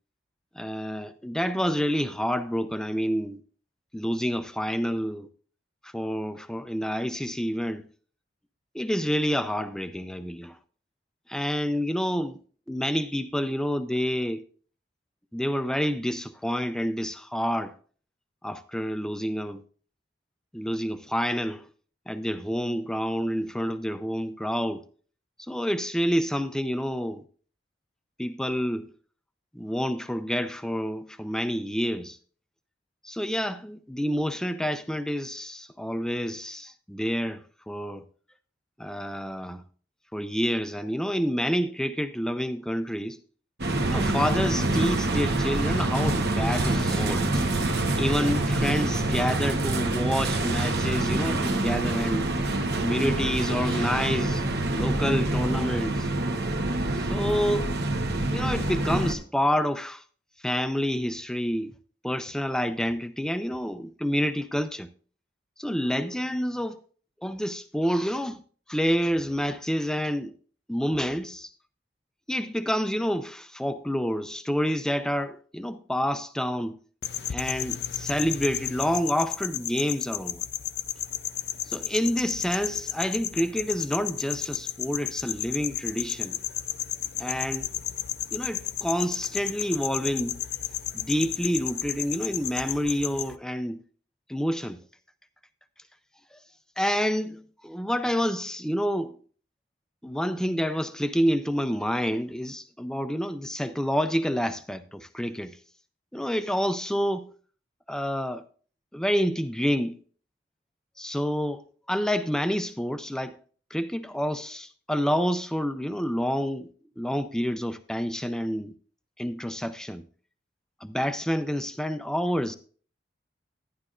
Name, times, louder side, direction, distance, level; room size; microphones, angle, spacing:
voice 1, 0.6-3.4 3.9-5.3 5.8-7.9 8.7-10.6 11.3-12.4 12.7-14.4 15.3-17.7 18.4-19.6 20.5-21.7 22.1-24.9 25.5-27.3 28.2-28.9 29.5-32.2 33.0-38.0 38.8-39.6 40.1-43.2 43.9-47.7 48.0-52.3 52.8-54.4 54.7-56.1 56.9-57.7 58.3-60.0 60.4-61.7 62.0-64.9 65.6-66.8 67.2-68.4 68.7-70.3 70.7-71.5 72.3-76.8 77.3-80.4 81.6-86.4 87.2-87.7 88.3-90.4 90.9-93.8 94.3-94.8 96.3-96.4 96.8-99.2 100.0-105.6 106.1-107.3 107.9-108.4 108.9-110.0 111.0-113.4 113.7-116.7 117.0-118.7 119.2-120.0 120.8-122.6, equal, 5° left, 0.4 m, -28 dB
sound 1, 43.6-59.1, right 2 dB, 60° right, 1.0 m, -26 dB
sound 2, 77.0-93.4, left 11 dB, 60° left, 0.5 m, -33 dB
11.5 x 11.0 x 2.5 m
head